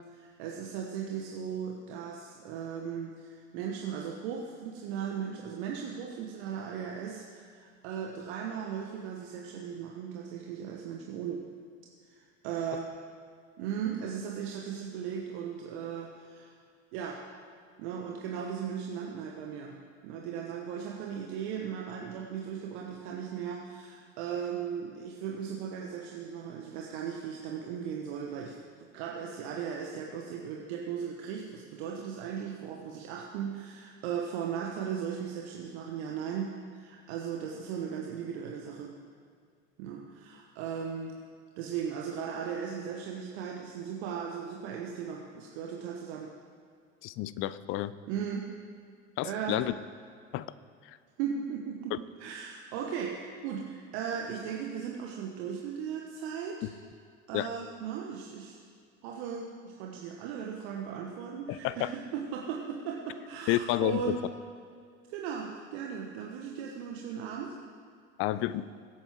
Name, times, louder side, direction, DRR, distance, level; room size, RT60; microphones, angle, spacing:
voice 1, 0.0-11.4 12.1-12.9 13.6-16.6 16.9-17.2 17.8-19.8 20.0-39.0 39.8-41.2 41.6-46.3 48.1-48.5 49.2-49.7 51.2-56.7 57.3-58.6 59.0-64.2 65.1-67.5, right 7 dB, 50° right, -1 dB, 1.3 m, -37 dB
voice 2, 47.0-47.9 49.2-49.7 50.3-50.5 50.9-51.0 57.3-57.5 61.5-61.9 63.5-64.0 68.2-68.7, left 15 dB, 30° left, 16 dB, 0.4 m, -30 dB
21.5 x 8.7 x 3.6 m, 2.2 s
figure-of-eight pair, 75°, 41 cm